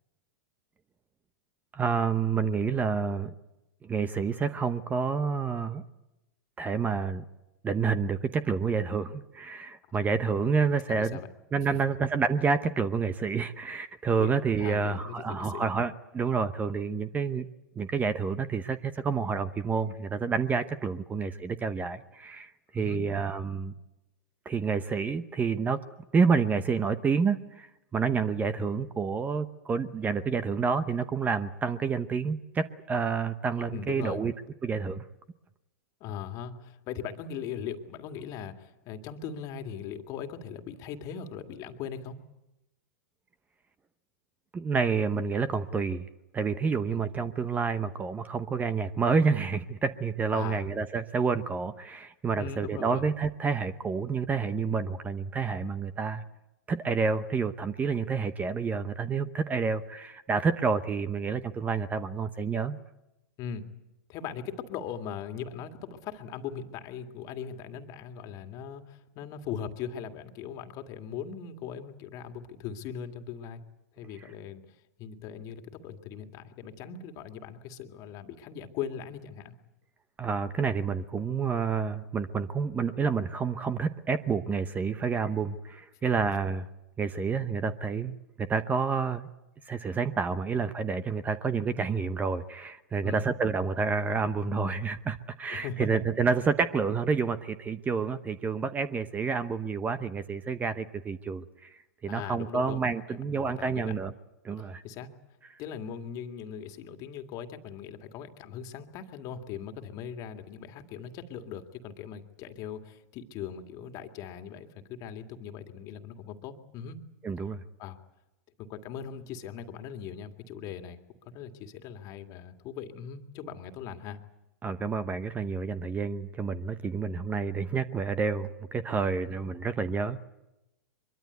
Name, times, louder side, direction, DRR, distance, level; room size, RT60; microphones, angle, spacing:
voice 1, 1.7-3.3 3.8-5.8 6.6-7.2 7.6-11.2 11.5-17.5 17.8-23.7 24.4-25.8 26.1-34.3 34.6-35.1 44.5-46.1 46.3-56.2 56.7-62.8 80.2-86.7 87.0-89.3 89.7-101.7 102.0-104.1 104.4-104.8 117.2-117.6 124.6-130.2, right 5 dB, 20° right, 13 dB, 0.9 m, -29 dB
voice 2, 10.9-11.3 14.1-14.3 14.6-15.7 22.8-23.0 33.7-34.2 36.0-42.2 46.9-47.0 50.3-50.6 52.4-53.0 63.4-63.7 64.1-73.6 73.9-74.6 75.0-79.5 86.3-86.4 93.0-93.3 95.5-95.9 96.3-96.4 102.0-102.8 103.1-103.9 104.8-105.1 105.6-117.0 117.8-118.0 118.6-121.0 121.2-124.2 129.3-129.4, left 8 dB, 40° left, 6 dB, 2.1 m, -39 dB
23.5 x 23.0 x 8.1 m, 0.95 s
hypercardioid pair, 110°, 9 cm